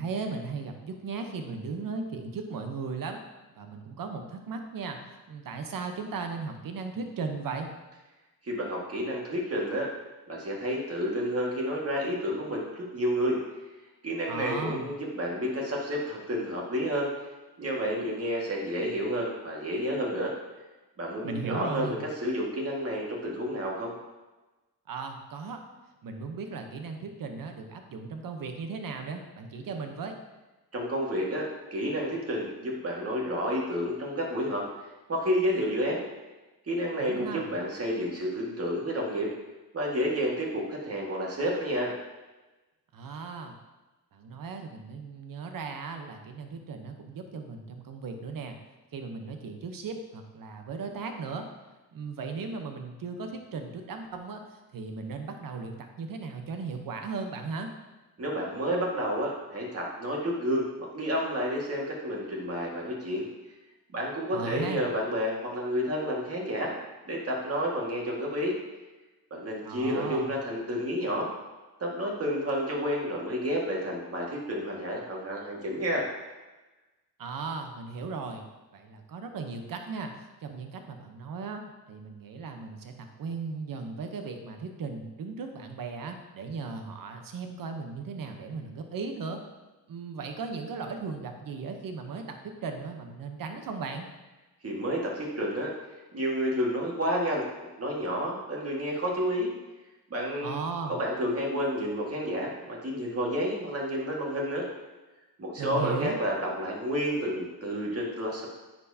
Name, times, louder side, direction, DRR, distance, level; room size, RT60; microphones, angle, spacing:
voice 1, 0.0-3.2 3.5-5.0 5.3-7.7 14.3-14.9 21.2-22.0 24.9-25.6 26.0-30.1 37.0-37.5 42.9-43.6 44.1-48.6 48.9-51.5 51.9-54.4 54.7-57.7 64.3-64.8 69.6-70.3 77.2-78.4 78.7-80.1 80.4-81.6 81.9-89.4 89.9-94.1 100.4-101.0 105.6-106.2, right 4 dB, 60° right, 5 dB, 1.0 m, -36 dB
voice 2, 8.4-9.9 10.3-13.4 14.0-17.1 17.6-20.3 21.0-23.9 30.7-34.6 35.1-36.0 36.7-39.3 39.7-41.9 58.2-60.7 60.9-63.3 63.9-66.7 67.1-68.5 69.3-71.3 71.8-76.1 94.6-95.7 96.1-97.4 97.8-99.5 100.1-100.5 101.0-104.7 105.4-108.5, equal, 40° right, -2 dB, 1.9 m, -30 dB
9.7 x 4.6 x 2.8 m, 1.1 s
cardioid pair, 90°, 38 cm